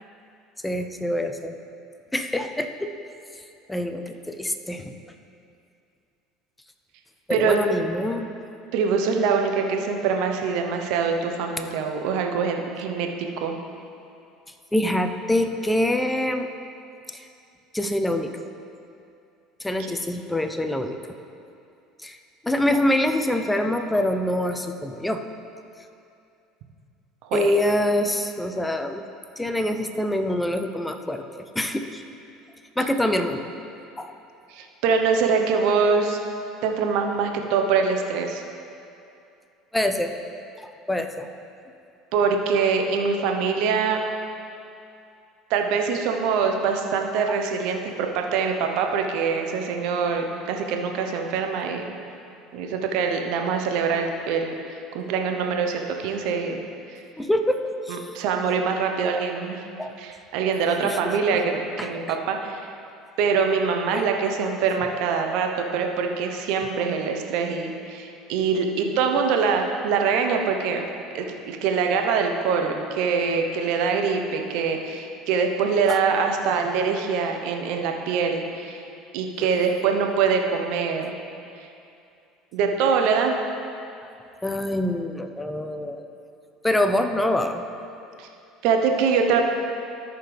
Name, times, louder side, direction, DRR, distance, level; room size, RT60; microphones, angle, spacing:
voice 1, 0.6-1.6 2.1-3.0 3.7-4.9 7.3-8.3 14.7-16.5 17.1-17.3 17.7-18.3 19.6-21.0 22.0-22.2 22.4-25.2 27.3-29.0 29.4-32.0 32.8-33.5 34.0-34.1 39.7-40.1 40.6-41.3 47.3-47.4 57.2-57.6 57.9-58.2 59.8-60.0 60.8-61.0 61.8-62.2 63.9-64.1 75.9-76.0 79.4-79.5 84.4-86.0 86.6-87.6, left 1 dB, 10° left, 6 dB, 0.7 m, -25 dB
voice 2, 8.7-13.1 13.4-13.6 27.2-27.4 34.5-36.2 36.6-38.4 42.1-44.0 45.5-51.9 52.5-56.6 56.9-57.0 57.9-59.7 60.0-62.6 63.2-70.9 71.1-78.9 79.1-81.1 82.5-83.4 88.2-88.3 88.6-89.5, right 5 dB, 65° right, 3 dB, 0.9 m, -24 dB
13.5 x 5.7 x 3.4 m, 2.6 s
hypercardioid pair, 70°, 0 cm